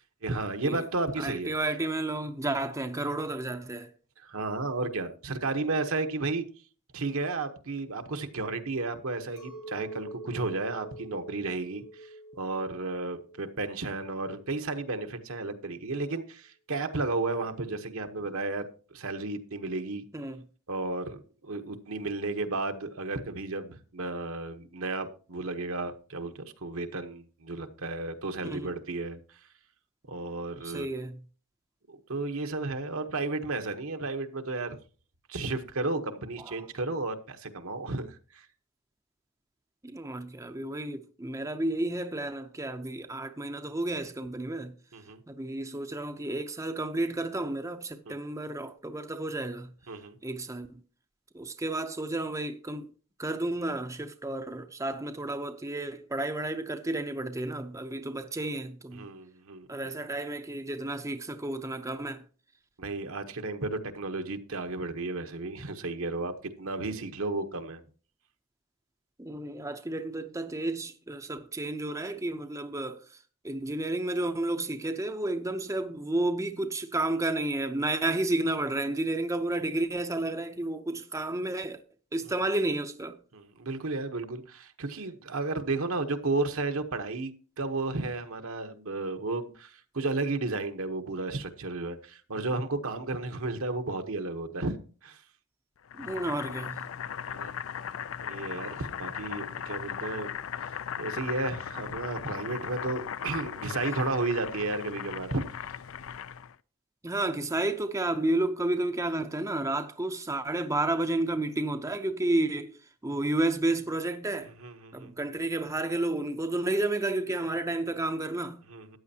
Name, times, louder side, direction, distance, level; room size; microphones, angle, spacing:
voice 1, 0.2-1.5 4.2-6.4 6.9-12.1 12.3-20.0 20.7-29.2 30.1-30.9 31.9-34.8 35.3-38.5 44.9-45.2 48.1-48.2 49.9-50.2 59.0-59.7 62.8-67.8 82.3-82.4 83.3-94.8 95.0-95.2 97.2-97.5 98.2-100.3 100.6-100.7 101.0-105.4 114.6-115.1 118.7-119.0, right 3 dB, 70° right, 1.1 m, -33 dB
voice 2, 1.2-3.9 20.1-20.4 28.4-28.7 30.6-31.2 36.4-36.6 39.8-44.8 45.3-49.7 50.2-50.8 51.3-52.9 53.2-59.1 59.7-62.2 69.2-81.8 82.1-83.2 95.9-96.9 107.0-112.8 113.0-114.5 114.9-118.6, right 2 dB, 15° right, 0.6 m, -31 dB
Chink clink, 9.4-14.8, right 2 dB, 90° left, 2.5 m, -47 dB
Boiling, 95.9-106.5, left 8 dB, 65° left, 0.4 m, -38 dB
14.0 x 9.3 x 2.8 m
head